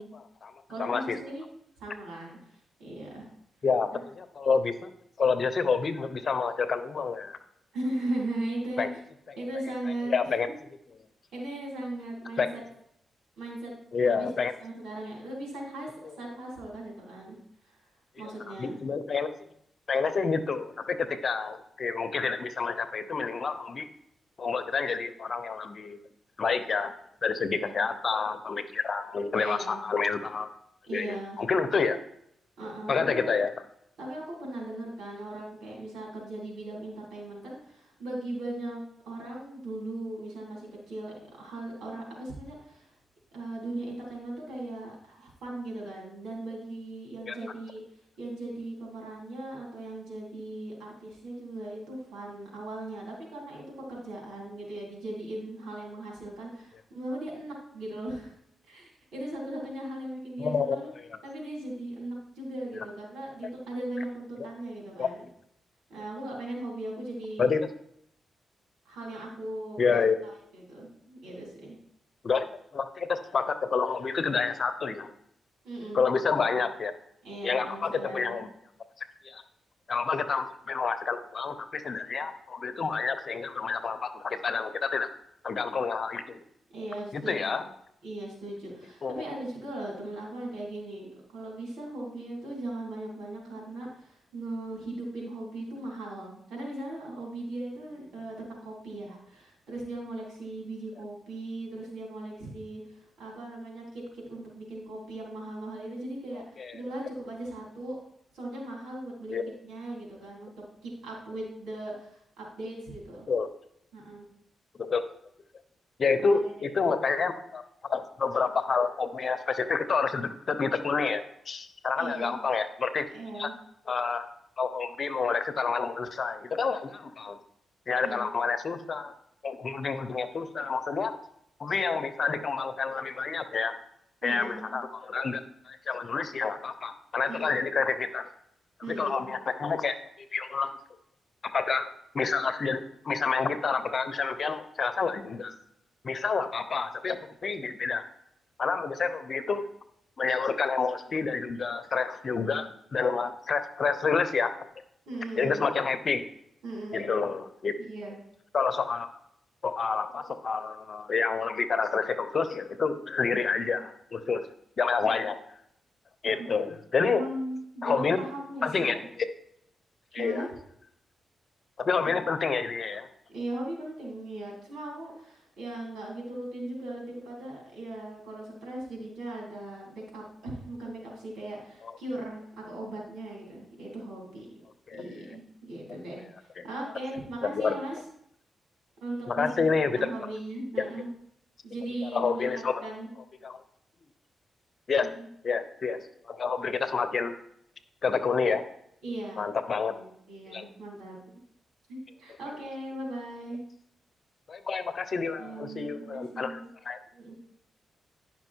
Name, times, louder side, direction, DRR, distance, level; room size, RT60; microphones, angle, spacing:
voice 1, 0.0-0.5 0.8-1.2 3.6-4.9 5.2-7.4 8.8-8.9 10.1-10.5 12.4-12.5 13.9-14.5 18.2-18.3 18.6-19.5 19.9-23.9 24.4-26.0 26.4-26.9 27.2-30.5 30.9-32.0 32.9-33.5 47.3-47.4 60.4-61.1 65.0-65.1 67.4-67.7 69.8-70.2 72.2-72.5 72.7-75.1 75.9-76.9 77.4-78.5 79.0-79.4 79.9-85.1 85.4-86.4 87.1-87.6 89.0-89.2 106.6-106.8 109.3-109.4 113.3-113.5 114.8-115.0 116.0-117.6 117.9-123.1 123.4-123.5 123.9-124.3 124.6-127.4 127.9-129.1 129.4-131.1 131.6-133.7 134.2-138.3 138.9-140.7 141.4-141.9 142.1-145.5 146.0-148.0 148.6-149.7 150.2-154.5 155.4-156.2 156.9-157.7 158.5-159.1 159.6-164.5 164.8-165.4 166.2-167.3 167.8-168.2 168.6-169.1 170.1-170.5 171.8-173.1 181.8-181.9 184.9-185.0 186.6-186.7 187.4-187.7 189.3-190.0 190.8-190.9 192.0-192.9 193.4-193.6 194.9-195.1 195.4-197.4 198.0-198.7 199.4-199.9 200.5-200.7 204.5-206.6 206.9-207.0, left 5 dB, 55° left, 11 dB, 0.9 m, -29 dB
voice 2, 0.7-1.4 1.8-2.4 2.8-3.3 3.9-4.0 7.7-9.0 9.4-10.3 11.3-12.6 13.4-13.7 14.0-14.3 14.6-17.8 18.2-18.8 27.6-27.9 29.4-29.8 30.9-31.4 32.6-33.2 34.0-42.9 43.3-47.8 48.2-53.6 53.9-58.3 58.6-60.9 61.2-65.3 65.9-67.5 68.9-71.8 75.6-76.1 76.3-76.5 77.2-78.4 86.7-87.6 88.0-108.0 108.3-109.4 109.6-110.5 110.8-113.3 113.9-114.3 116.2-116.7 121.9-122.3 123.1-123.5 128.0-128.4 134.2-134.8 137.3-137.6 138.8-139.4 155.1-155.7 156.6-157.2 157.8-158.2 165.0-165.2 166.2-166.5 167.1-169.1 170.2-170.5 172.0-172.2 173.3-184.5 184.9-188.0 189.0-189.6 190.0-191.1 191.6-193.1 195.0-195.3 199.0-201.2 201.9-203.6 205.4-206.7 207.1-207.3, right 1 dB, 85° right, -2 dB, 3.8 m, -38 dB
10.5 x 5.9 x 4.6 m, 0.74 s
cardioid pair, 65°, 0 cm